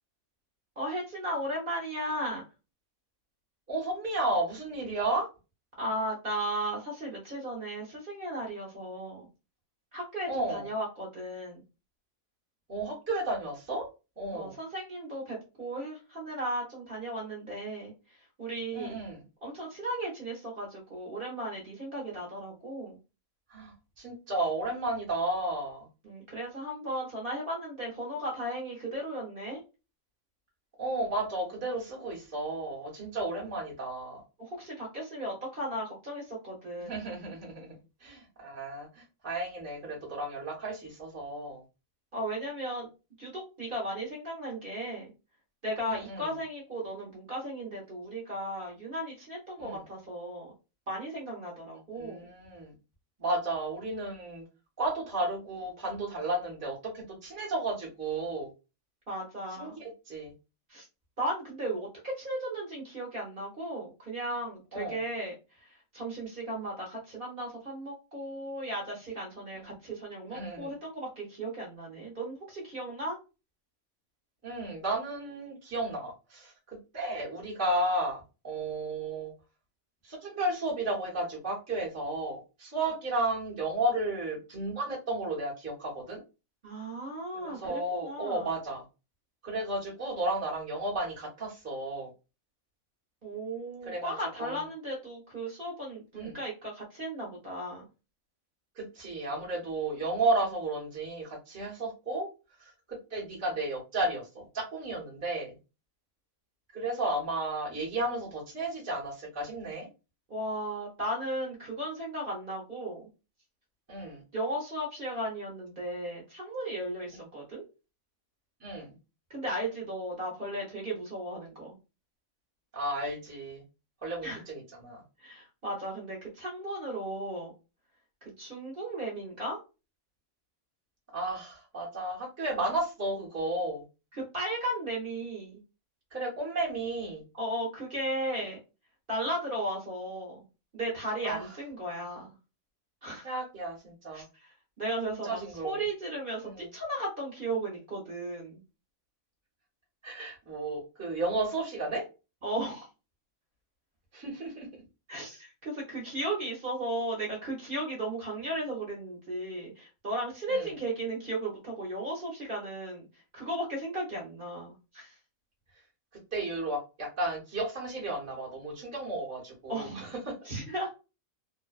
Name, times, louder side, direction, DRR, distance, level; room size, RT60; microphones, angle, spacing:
voice 1, 0.8-2.4 5.8-9.2 9.9-11.6 14.3-17.9 18.4-19.0 19.4-23.0 26.0-29.6 34.4-37.0 42.1-42.9 43.2-45.1 45.6-50.5 50.9-52.3 59.1-59.7 60.7-60.8 61.2-65.3 65.6-73.2 86.6-88.5 93.2-97.8 110.3-113.1 114.3-117.6 119.3-121.8 124.2-124.4 125.2-127.5 128.2-129.6 134.1-135.6 137.3-138.6 139.1-140.4 140.7-142.3 143.0-143.3 144.1-145.4 145.6-148.6 152.4-152.9 155.1-163.0 163.3-165.1 169.7-170.1 170.4-171.0, right 1 dB, 45° right, -4 dB, 0.8 m, -35 dB
voice 2, 3.7-5.3 10.2-10.7 12.7-13.9 14.2-14.5 18.7-19.2 23.5-25.9 30.8-34.2 36.8-37.7 38.0-41.6 45.9-46.3 49.6-49.8 51.9-52.7 53.2-54.4 54.8-58.5 59.6-60.3 64.7-65.0 69.6-69.7 70.3-70.7 74.4-79.3 80.0-86.2 87.4-88.8 89.4-92.1 93.8-94.6 96.1-96.3 98.8-102.3 102.9-105.5 106.7-109.9 113.9-114.2 117.1-117.2 118.6-118.9 122.7-123.6 124.0-125.0 131.1-133.8 136.1-137.2 141.2-141.5 143.2-144.2 145.0-145.8 146.4-146.6 150.0-152.0 154.1-154.7 160.5-160.7 166.3-170.3, right 2 dB, 15° right, -4 dB, 0.6 m, -33 dB
2.5 x 2.1 x 2.3 m, 0.30 s
omnidirectional pair, 1.4 m